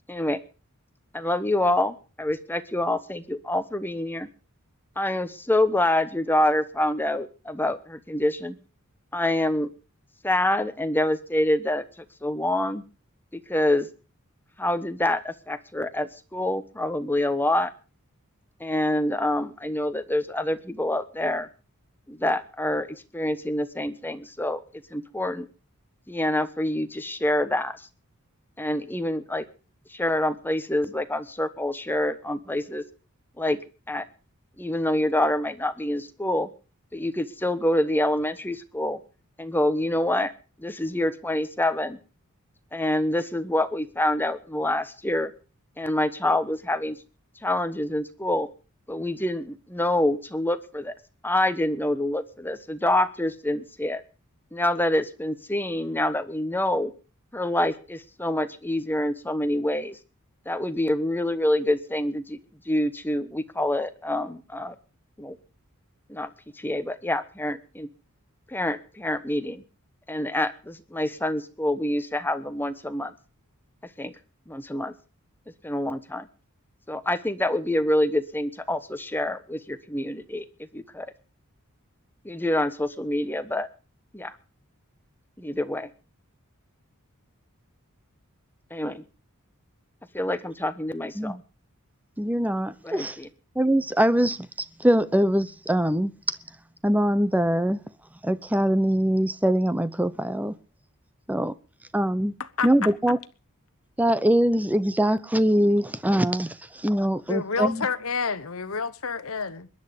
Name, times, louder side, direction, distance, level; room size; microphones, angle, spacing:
voice 1, 0.1-0.4 1.1-4.3 5.0-8.6 9.1-9.7 10.2-12.8 13.3-13.9 14.6-17.7 18.6-21.5 22.1-22.9 23.1-24.6 24.9-25.5 26.1-27.9 28.6-29.4 29.9-32.8 33.4-33.6 33.9-34.0 34.6-36.5 36.9-39.0 39.4-40.3 40.6-42.0 42.7-45.3 45.8-47.0 47.4-48.5 48.9-50.9 51.2-54.0 54.5-56.9 57.3-60.0 60.5-62.4 62.7-64.7 65.2-65.4 66.1-66.3 66.6-67.9 68.5-69.6 70.1-73.1 74.0-74.1 74.5-74.9 75.6-76.3 76.9-80.4 80.7-81.1 82.2-83.7 84.1-84.3 85.4-85.9 88.7-89.0 90.1-91.4 92.8-93.3, left 1 dB, 10° left, 1.0 m, -26 dB
voice 2, 92.2-93.2 93.6-94.5 94.8-96.4 96.8-97.8 98.2-100.6 101.3-101.5 101.9-102.3 102.6-103.2 104.0-107.8, right 1 dB, 5° right, 0.7 m, -23 dB
voice 3, 102.4-102.9 107.3-109.7, left 5 dB, 65° left, 1.1 m, -29 dB
21.5 x 10.5 x 5.2 m
head